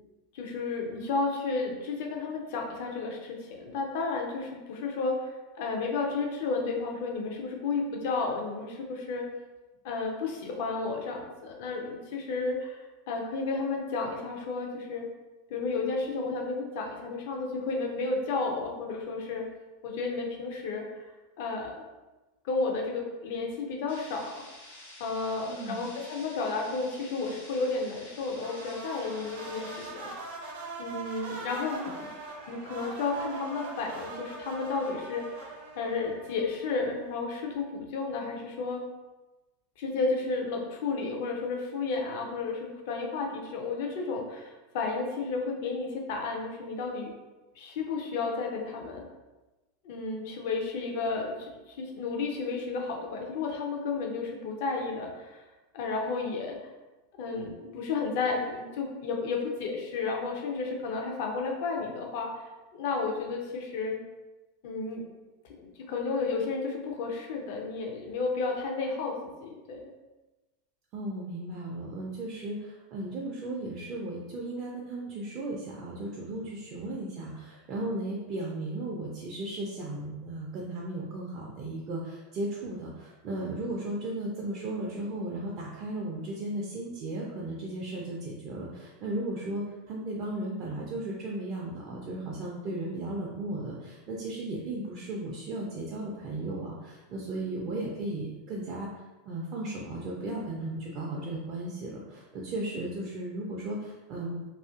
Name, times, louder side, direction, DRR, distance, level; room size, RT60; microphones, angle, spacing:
voice 1, 0.3-9.3 9.8-15.1 15.5-19.4 19.8-21.1 21.4-21.8 22.4-24.4 25.0-30.1 30.8-32.1 32.5-35.5 35.8-38.8 39.8-47.1 47.6-49.1 49.8-55.4 55.7-56.6 57.2-62.3 62.7-64.0 64.6-65.0 65.6-69.8, left 4 dB, 50° left, 1 dB, 0.4 m, -32 dB
sound 1, 23.9-29.9, left 1 dB, 80° left, 0.9 m, -49 dB
voice 2, 25.5-25.8 70.9-98.9 99.2-104.4, right 2 dB, 40° right, -4 dB, 0.4 m, -35 dB
sound 2, 28.4-36.9, right 2 dB, 65° right, 0.7 m, -42 dB
2.3 x 2.3 x 2.3 m, 1.1 s
figure-of-eight pair, 85°, 0 cm